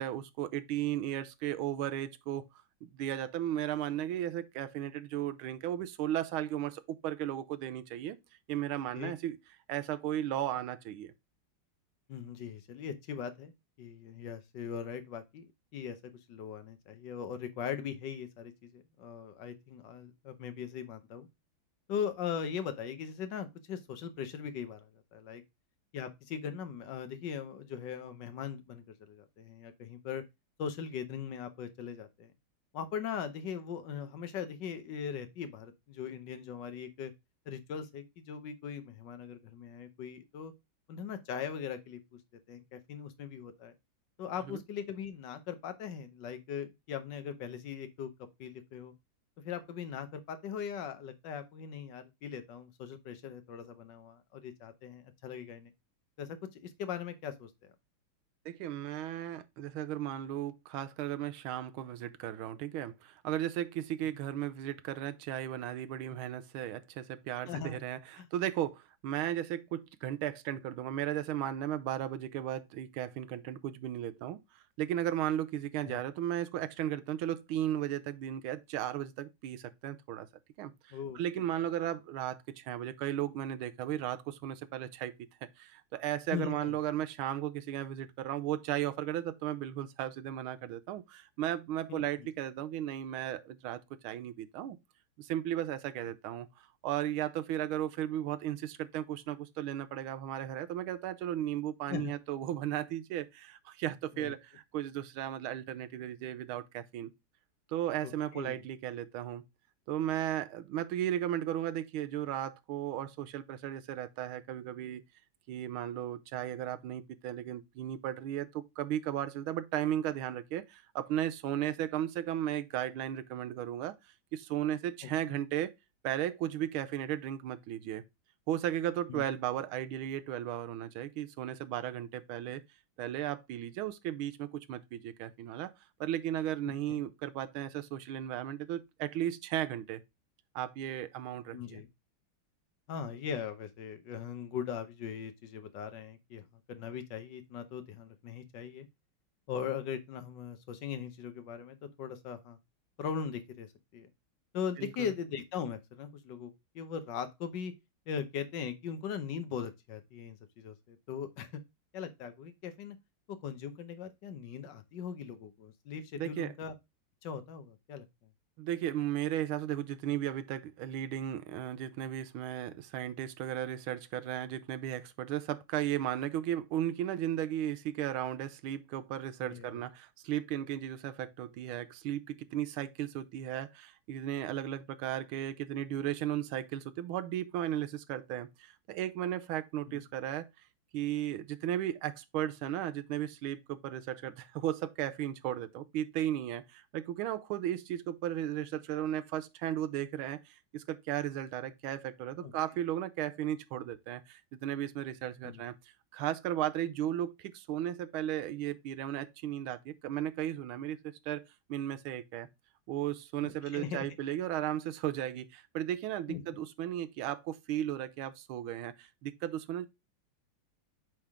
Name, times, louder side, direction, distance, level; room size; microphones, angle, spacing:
voice 1, 0.0-2.5 2.8-8.2 8.5-9.4 9.7-11.1 44.5-44.6 58.4-74.4 74.8-80.3 80.6-94.8 95.2-96.5 96.8-107.1 107.7-109.4 109.9-115.0 115.5-124.0 124.3-125.7 126.0-128.0 128.5-132.6 133.0-135.7 136.0-140.0 140.5-141.8 154.8-155.1 166.2-166.5 168.6-190.5 190.9-205.7 206.1-211.0 211.2-211.4 211.7-212.5 212.9-219.9, right 12 dB, 80° right, 1.5 m, -35 dB
voice 2, 12.1-15.5 15.7-16.0 16.3-21.3 21.9-25.4 25.9-30.2 30.6-32.3 32.7-37.1 37.5-40.5 40.9-42.2 42.5-43.7 44.2-48.1 48.4-48.9 49.4-55.7 56.2-57.5 67.5-67.8 68.2-68.3 75.8-76.0 80.9-81.4 86.3-86.8 91.9-92.0 101.9-102.1 104.2-104.3 108.0-108.6 125.3-125.4 129.1-129.2 136.9-137.0 141.5-141.9 142.9-148.9 149.5-152.6 153.0-154.1 154.5-157.7 158.1-161.5 161.9-163.0 163.3-166.7 167.2-168.1 179.4-179.8 189.9-190.0 202.4-202.5 205.4-205.6 213.4-214.1 216.3-216.4, left 7 dB, 65° left, 1.4 m, -40 dB
8.7 x 3.5 x 3.5 m
omnidirectional pair, 2.3 m